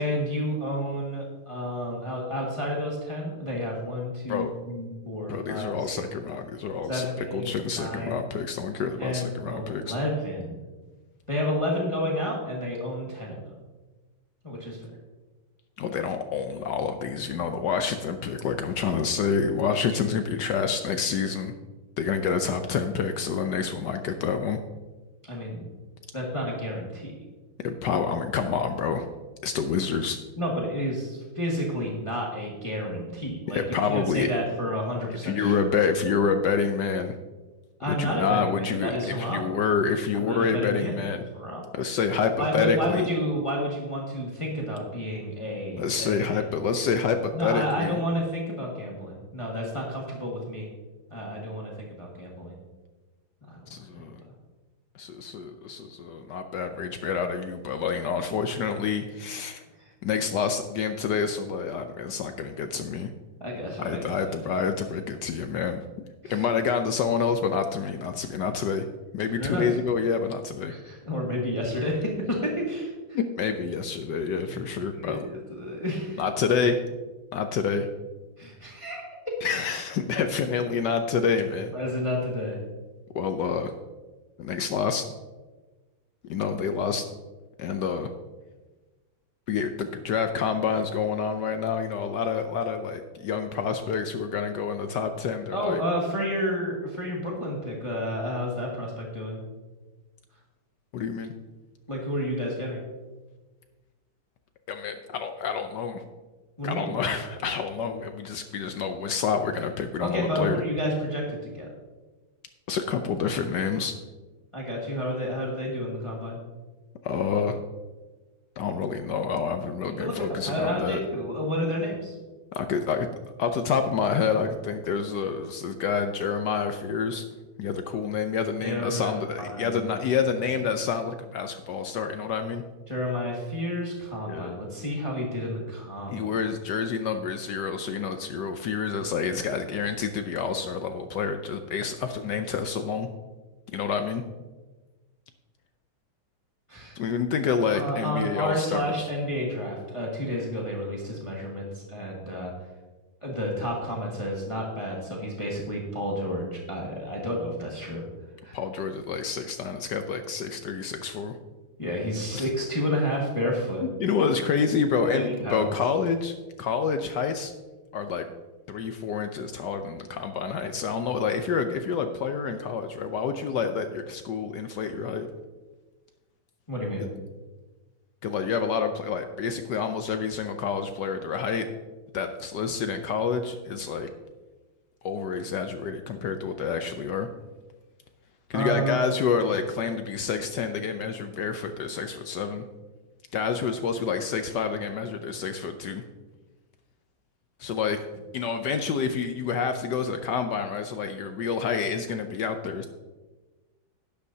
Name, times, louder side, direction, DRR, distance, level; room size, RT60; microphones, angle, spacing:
voice 1, 0.0-6.0 6.9-8.2 9.0-10.6 11.3-13.5 14.4-14.8 25.3-25.7 26.1-27.1 30.4-33.6 33.9-35.7 37.8-39.5 40.1-41.6 42.4-46.5 47.3-50.7 51.1-52.5 53.5-54.1 59.8-59.9 63.4-64.4 66.2-66.5 69.3-69.7 70.7-73.2 74.5-74.6 74.9-76.2 78.4-79.1 81.7-82.6 95.5-99.4 101.9-102.8 106.6-107.2 110.0-111.7 114.5-116.4 120.0-120.2 120.4-122.1 128.6-129.9 130.4-130.6 132.9-136.3 146.7-147.0 147.7-152.5 153.2-158.0 158.4-158.6 161.8-163.8 165.0-165.7 176.7-177.0 188.5-189.1, equal, 15° left, -3 dB, 1.6 m, -30 dB
voice 2, 5.3-10.0 15.8-21.5 22.0-24.6 27.6-29.1 29.4-30.2 33.5-34.3 35.1-37.1 37.9-41.2 41.7-43.0 45.8-48.0 53.7-54.2 54.9-59.6 60.0-63.1 63.8-68.8 69.1-70.7 73.1-75.3 76.2-76.8 77.3-77.9 79.4-81.7 83.1-83.7 84.4-85.0 86.3-87.0 87.6-88.1 89.5-95.8 100.9-101.3 104.7-106.0 106.6-110.6 112.7-113.9 117.0-117.6 118.6-121.0 122.5-123.1 123.4-127.2 127.6-132.6 134.3-134.5 136.1-143.1 143.7-144.2 147.0-149.1 158.5-161.4 162.3-162.4 164.0-167.5 167.9-168.2 168.7-175.3 178.2-181.7 182.1-184.1 185.0-187.3 188.5-192.6 193.3-196.0 197.6-198.0 198.3-202.9, left 6 dB, 75° left, 7 dB, 1.0 m, -28 dB
12.0 x 10.5 x 2.7 m, 1.2 s
omnidirectional pair, 2.4 m